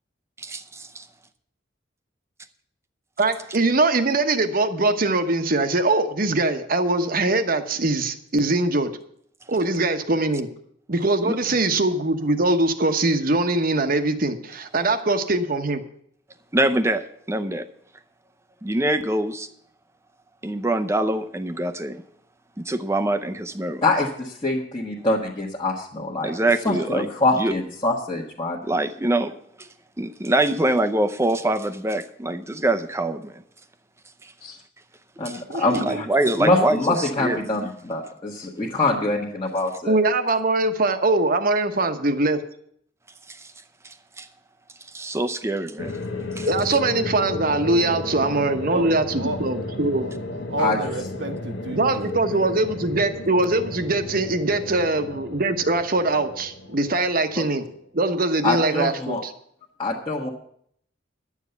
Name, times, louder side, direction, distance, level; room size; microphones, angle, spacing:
voice 1, 0.4-0.9 11.2-11.4 16.5-17.7 18.6-19.5 20.4-22.0 22.6-23.8 26.2-27.1 27.4-27.5 28.6-29.7 30.0-33.3 34.2-34.3 35.2-35.4 35.9-37.7 43.3-43.5 43.8-44.3 44.9-46.0 46.4-46.5, right 1 dB, 15° right, 0.6 m, -24 dB
voice 2, 3.2-8.9 9.5-10.5 10.9-15.8 35.5-36.0 39.8-42.4 46.5-50.1 51.7-57.6 57.9-59.3, right 2 dB, 50° right, 1.0 m, -22 dB
voice 3, 23.8-26.3 26.6-28.6 34.4-34.5 35.2-36.1 36.4-40.0 50.6-50.8 57.4-57.5 58.4-59.2 59.8-60.3, left 2 dB, 25° left, 1.4 m, -24 dB
sound 1, 45.8-57.8, left 2 dB, 70° left, 1.3 m, -33 dB
voice 4, 50.0-52.4, right 2 dB, 70° right, 1.2 m, -31 dB
11.0 x 7.3 x 8.0 m
head